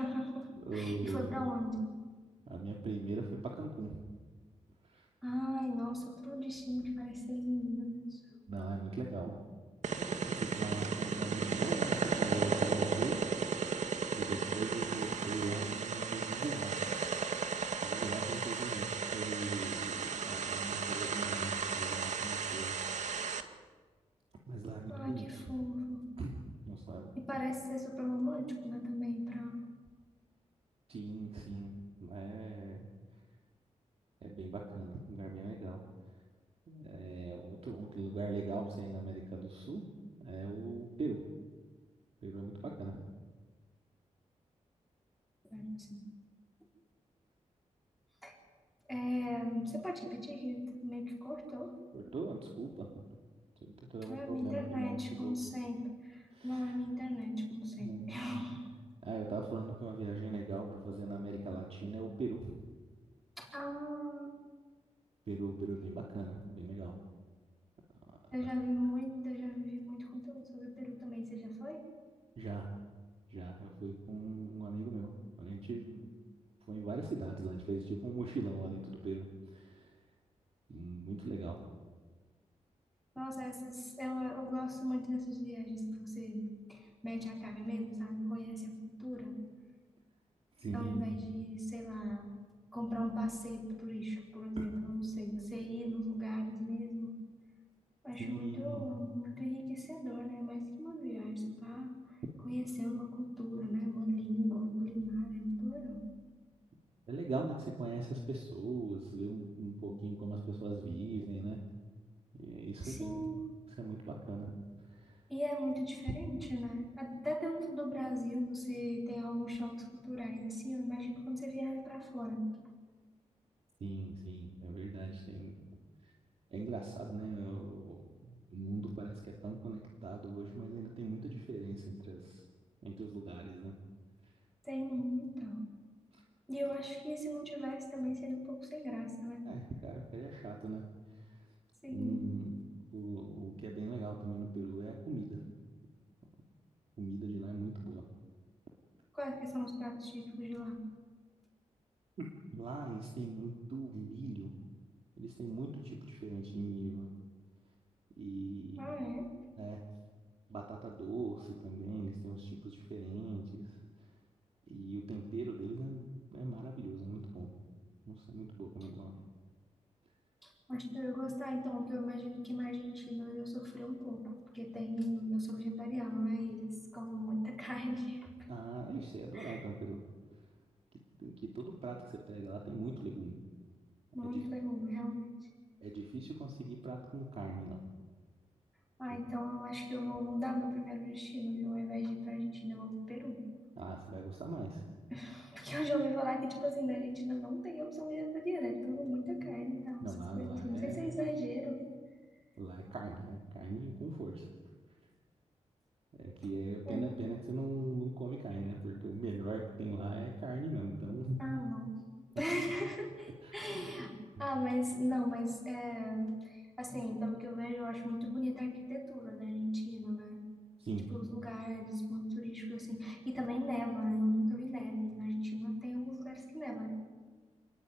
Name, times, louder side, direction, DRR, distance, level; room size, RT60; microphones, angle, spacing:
voice 1, 0.0-1.9 5.2-8.4 24.9-26.0 27.1-29.6 45.5-46.0 48.2-48.3 48.9-51.7 54.1-55.8 56.0-58.7 63.4-64.4 68.3-71.8 83.1-88.7 89.0-89.4 90.7-92.3 92.7-97.1 98.0-102.0 102.4-106.0 112.8-113.4 115.3-122.4 134.6-135.6 136.5-139.4 141.8-142.2 149.1-150.8 158.8-159.3 170.4-178.3 179.3-179.7 184.1-185.3 189.0-193.4 195.1-200.1 200.3-201.8 206.9-207.1 211.4-211.9 212.4-214.1 214.4-220.4 221.1-226.9, equal, ahead, -1 dB, 4.8 m, -38 dB
voice 2, 0.6-1.4 2.5-4.0 4.8-5.1 8.5-9.4 10.2-13.2 14.1-16.9 17.3-23.4 24.5-25.4 26.2-26.4 26.7-27.1 27.4-27.5 30.9-31.7 32.0-32.9 34.2-35.8 36.7-39.9 40.2-41.2 42.2-43.0 51.9-52.9 53.6-55.3 56.3-56.7 57.8-58.5 59.0-62.6 65.3-67.0 72.4-72.7 73.3-75.1 75.4-76.1 76.7-79.9 80.7-81.6 90.6-91.4 98.2-98.9 107.1-111.6 112.3-113.4 113.7-114.5 114.9-115.2 123.8-125.7 126.0-126.1 126.5-132.4 132.8-133.7 136.1-136.2 139.4-140.8 141.1-141.5 141.9-142.5 142.9-145.4 147.0-148.0 152.2-154.5 155.2-157.1 158.2-159.0 159.6-159.8 160.5-163.8 164.7-167.5 168.1-169.1 178.5-180.0 181.2-183.3 184.2-184.4 185.8-187.8 189.1-189.2 193.8-194.8 200.0-201.3 202.6-204.5 206.2-211.4 213.4-213.8 214.3-214.5 220.8-221.1, right 3 dB, 55° right, 0 dB, 3.0 m, -41 dB
sound 1, 9.8-23.4, right 6 dB, 70° right, 2.1 m, -35 dB
28.0 x 21.0 x 9.6 m, 1.4 s
wide cardioid pair, 175°, 13 cm